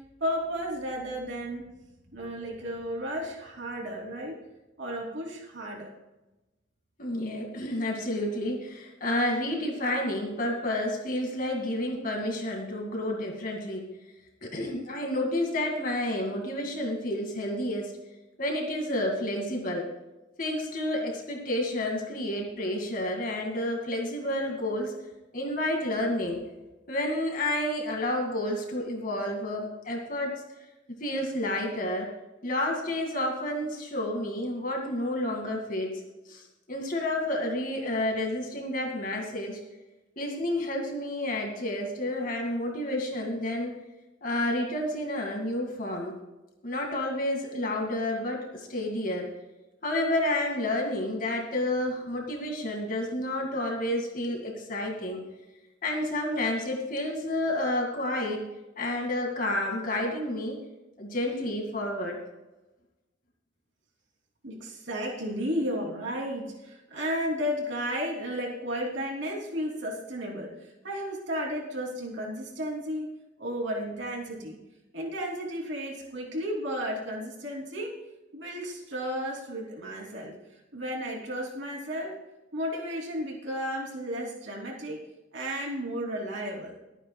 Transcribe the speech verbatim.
purpose rather than uh, like a rush harder, right? Or a push harder. Yeah, absolutely. Uh, redefining purpose feels like giving permission to grow differently. I notice that my motivation feels healthiest when it is uh, flexible. Fixed uh, expectations create pressure, and uh, flexible goals invite learning. When I allow goals to evolve, uh, efforts feels lighter. Lost days often show me what no longer fits. Instead of uh, re, uh, resisting that message, listening helps me adjust, uh, and motivation then uh, returns in a new form. Not always louder but steadier. However, I am learning that uh, motivation does not always feel exciting, and sometimes it feels uh, uh, quiet and uh, calm, guiding me gently forward. Exactly, you're right. And that guide, uh, like quiet kindness, feels sustainable. I have started trusting consistency over intensity. Intensity fades quickly, but consistency builds trust with myself. When I trust myself, motivation becomes less dramatic and more reliable.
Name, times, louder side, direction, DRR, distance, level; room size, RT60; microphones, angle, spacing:
voice 1, 0.2-1.6 2.1-4.4 4.8-5.9 64.4-73.1 73.4-74.6 74.9-77.9 78.3-80.4 80.7-82.2 82.5-85.0 85.3-86.8, equal, 70° right, 0 dB, 3.1 m, -33 dB
voice 2, 7.0-13.9 14.4-17.9 18.4-19.9 20.4-24.9 25.3-26.4 26.9-30.4 31.0-32.1 32.4-36.0 36.3-39.6 40.2-43.8 44.2-46.2 46.6-49.3 49.8-55.3 55.8-58.5 58.8-60.6 61.0-62.2, left 1 dB, 45° left, 1 dB, 2.1 m, -30 dB
23.5 x 9.3 x 2.3 m, 1.0 s
head